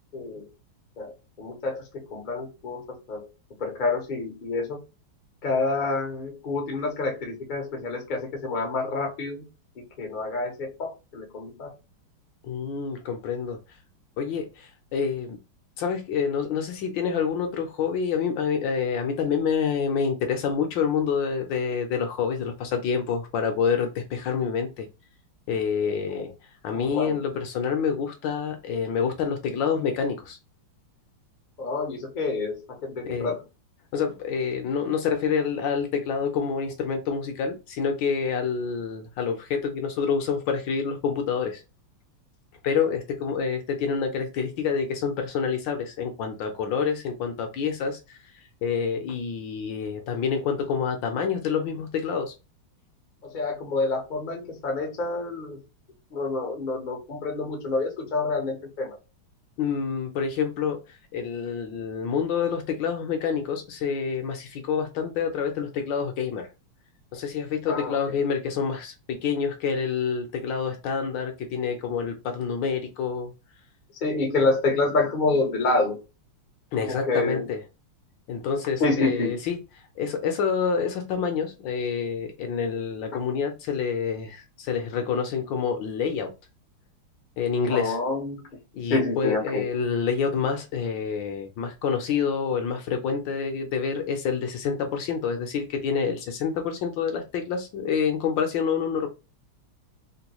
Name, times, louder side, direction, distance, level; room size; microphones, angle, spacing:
voice 1, 0.1-0.4 1.0-3.3 3.6-4.8 5.4-9.4 10.0-11.7 26.1-26.2 26.7-27.2 31.6-33.4 53.3-55.6 56.1-59.0 67.7-68.2 74.0-76.0 76.8-77.5 78.8-79.4 87.7-88.4 88.9-89.7, left 3 dB, 55° left, 0.5 m, -28 dB
voice 2, 12.4-13.6 14.2-15.4 15.8-24.9 25.5-26.3 26.6-30.4 33.0-33.3 33.9-41.6 42.6-52.3 59.6-66.5 67.1-73.3 76.7-77.6 78.3-79.6 80.0-86.3 87.4-88.0 88.7-99.1, left 6 dB, 70° left, 1.2 m, -27 dB
3.6 x 2.2 x 2.9 m
omnidirectional pair, 2.3 m